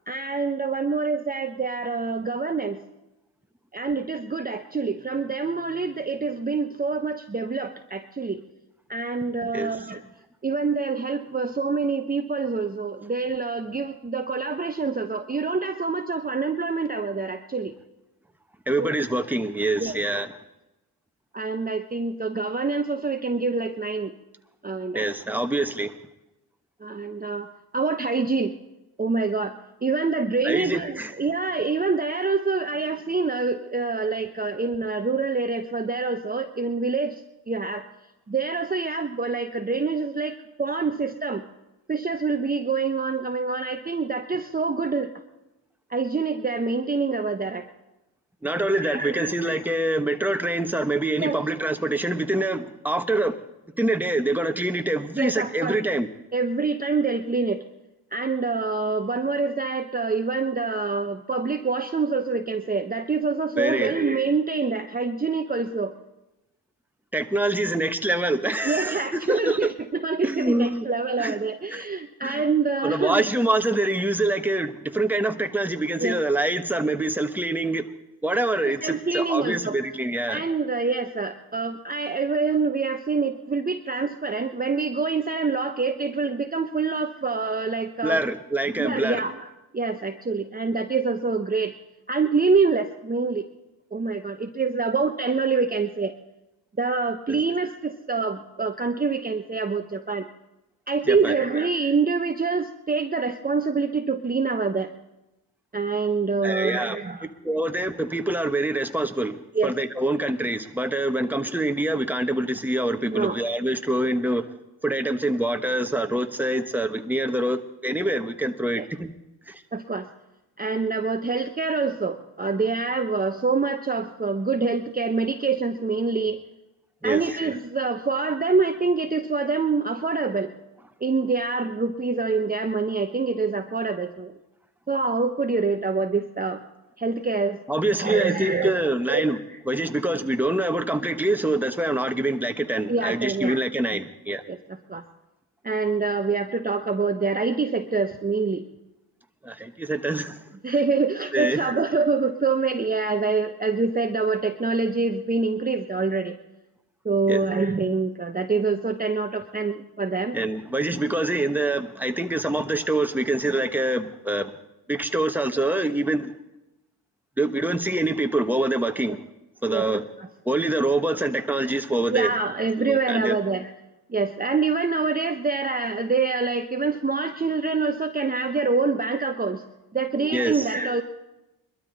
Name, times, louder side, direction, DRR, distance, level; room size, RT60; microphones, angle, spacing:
voice 1, 0.1-2.8 3.7-8.4 8.9-10.0 10.4-17.7 18.8-18.9 19.8-20.0 21.3-24.1 24.6-25.1 26.8-27.5 27.7-28.5 29.0-29.5 29.8-37.2 37.5-37.8 38.3-41.4 41.9-45.1 45.9-47.7 48.7-49.6 51.2-51.4 55.2-55.8 56.3-57.6 58.1-65.9 68.6-73.2 76.0-76.2 78.6-79.9 80.3-88.2 88.7-91.7 92.1-93.5 93.9-96.2 96.8-100.3 100.9-104.9 105.7-107.3 109.5-109.7 113.0-113.4 118.8-118.9 119.7-120.1 120.6-126.4 127.0-130.5 131.0-134.4 134.9-136.6 137.0-137.6 137.9-138.8 139.1-139.4 142.9-143.6 143.9-144.0 144.5-145.0 145.6-148.6 150.6-156.3 157.0-160.4 169.1-169.2 169.7-170.3 172.1-173.7 174.1-179.6 179.9-181.0, right 4 dB, 20° right, 6 dB, 0.9 m, -26 dB
voice 2, 18.7-20.3 24.9-25.9 30.4-31.1 48.4-53.4 53.8-56.1 63.6-64.0 67.1-69.7 70.2-70.9 71.2-71.4 71.7-71.8 72.2-72.5 72.8-77.8 78.2-80.4 88.0-89.2 97.3-97.4 101.1-101.4 106.4-107.0 107.4-114.4 114.8-119.1 119.5-119.6 127.0-127.2 137.7-139.4 139.7-144.4 149.4-150.4 151.3-151.6 157.3-157.4 160.3-164.5 164.9-166.3 167.4-169.2 169.6-170.0 170.4-172.3 172.8-173.4 180.3-180.7, right 1 dB, 5° right, 7 dB, 1.1 m, -25 dB
21.5 x 12.5 x 4.1 m, 0.95 s
cardioid pair, 65°, 43 cm